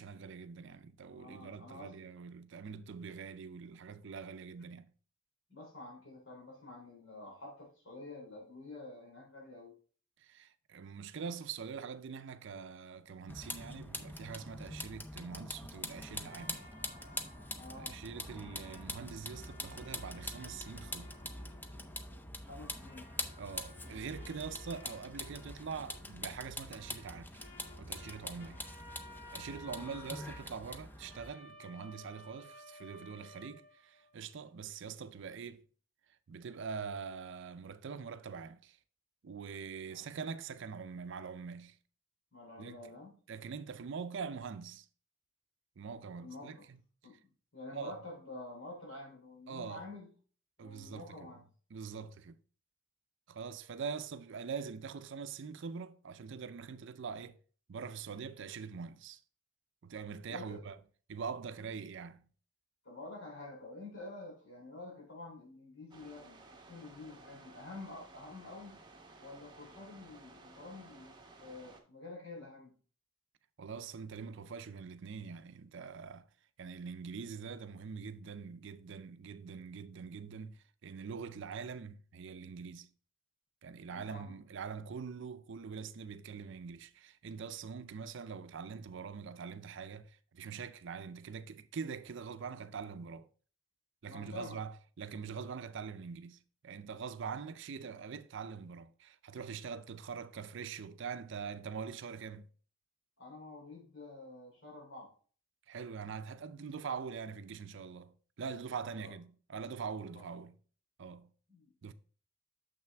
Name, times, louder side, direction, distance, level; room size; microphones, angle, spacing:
voice 1, 0.0-4.9 10.2-16.7 17.8-21.1 23.4-27.5 27.8-28.7 29.3-35.7 36.3-38.8 39.2-41.8 42.6-42.8 43.3-44.9 45.8-46.8 47.7-48.0 49.5-49.8 50.6-51.4 51.7-52.4 53.3-57.4 57.7-59.2 59.8-60.8 61.1-62.3 73.6-76.3 76.6-82.9 83.6-93.3 94.0-102.5 105.7-110.6 111.0-111.3 111.8-111.9, right 6 dB, 65° right, 0.5 m, -44 dB
voice 2, 1.1-2.1 5.5-9.8 17.5-18.0 22.4-23.1 29.7-30.0 39.9-40.0 42.3-43.1 46.2-46.6 47.0-47.2 47.5-50.1 50.6-51.4 60.2-60.6 62.8-68.8 69.2-72.7 83.9-84.3 94.0-94.6 103.2-105.2 109.0-109.1 111.5-111.7, left 2 dB, 65° left, 3.1 m, -49 dB
Vehicle, 13.3-31.3, left 1 dB, 10° left, 0.5 m, -44 dB
sound 1, 16.3-17.9 18.2-22.3 22.6-26.4 26.7-34.2, left 1 dB, 50° left, 1.5 m, -56 dB
sound 2, 65.9-71.8, right 3 dB, 25° right, 1.0 m, -56 dB
6.7 x 5.9 x 3.4 m
head